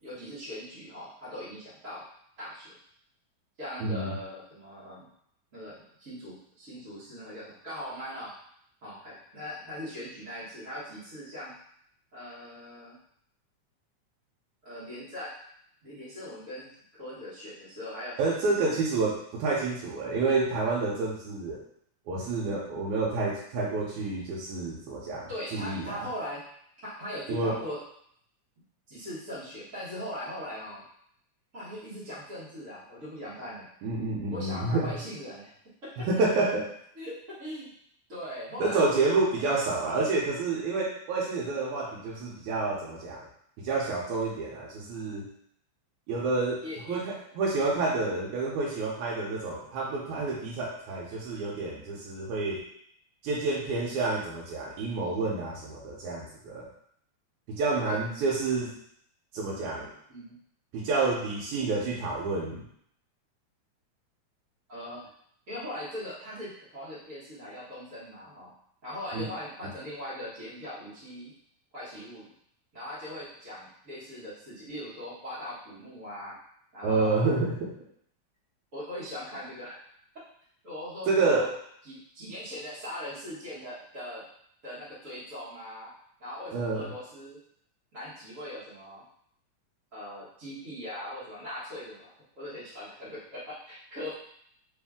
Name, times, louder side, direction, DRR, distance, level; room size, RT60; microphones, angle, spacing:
voice 1, 0.0-2.1 2.4-2.7 3.6-5.1 5.5-8.3 8.8-11.5 12.1-13.0 14.6-15.3 15.8-18.8 25.3-26.4 26.8-27.8 28.9-30.8 31.5-33.7 34.3-35.5 35.8-35.9 36.9-37.7 38.1-38.9 39.3-39.6 46.6-47.0 57.9-58.0 60.1-60.3 64.7-65.0 65.5-68.5 68.8-71.3 71.7-72.3 72.7-76.4 76.7-77.3 78.7-79.8 80.6-81.5 81.8-84.2 84.6-85.9 86.2-87.4 87.9-89.0 89.9-94.1, left 1 dB, 60° right, -10 dB, 0.8 m, -40 dB
voice 2, 3.8-4.1 18.2-21.6 22.1-26.0 27.3-27.6 33.8-34.9 36.0-36.7 38.6-43.2 43.6-45.3 46.1-46.6 46.9-52.6 53.2-56.7 57.5-58.8 59.3-59.9 60.7-62.6 69.1-69.3 76.8-77.7 81.1-81.5 86.5-86.9, right 3 dB, 85° right, -5 dB, 2.1 m, -29 dB
4.8 x 2.7 x 3.5 m, 0.69 s
omnidirectional pair, 3.5 m